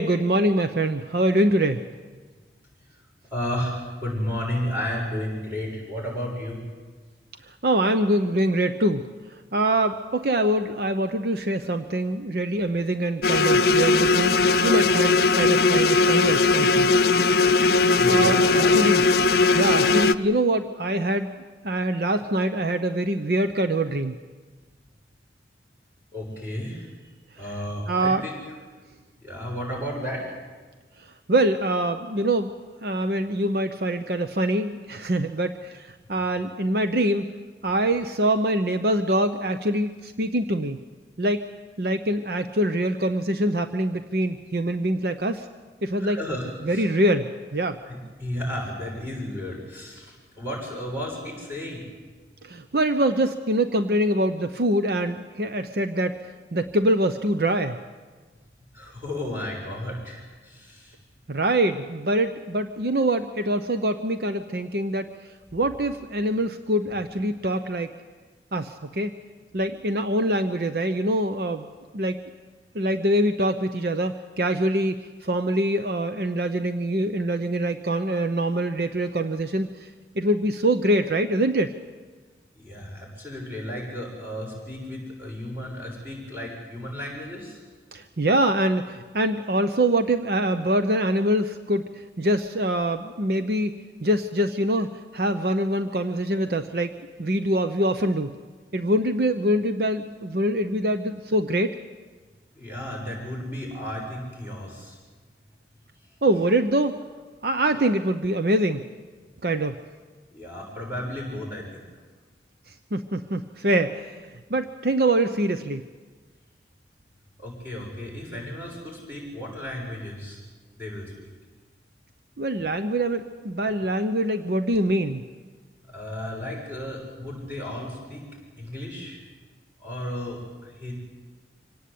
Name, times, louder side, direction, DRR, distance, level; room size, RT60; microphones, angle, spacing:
voice 1, 0.0-1.8 7.5-14.4 14.6-16.9 18.1-19.0 19.5-21.3 21.6-24.2 27.9-28.2 31.0-32.5 32.8-37.3 37.6-40.8 41.2-41.4 41.8-45.5 45.8-46.2 46.7-47.8 52.4-57.8 61.3-65.1 65.5-67.9 68.5-69.1 69.5-71.7 71.9-72.2 72.7-79.9 80.2-81.7 87.9-93.8 94.0-96.9 97.2-98.3 98.7-101.7 106.2-107.0 107.4-108.8 109.4-109.8 112.7-115.8 122.4-125.2, right 1 dB, 60° right, 9 dB, 0.8 m, -24 dB
voice 2, 3.3-6.7 17.9-18.8 26.1-28.4 29.2-30.3 46.0-46.8 47.9-51.8 58.7-61.0 82.6-87.6 102.6-105.0 110.3-111.7 117.4-120.4 120.8-121.3 125.9-128.2 128.6-129.2 129.8-130.9, left 1 dB, 10° right, -2 dB, 7.1 m, -33 dB
sound 1, 13.2-20.1, left 3 dB, 60° left, 0.7 m, -19 dB
25.5 x 18.0 x 8.5 m, 1.4 s
head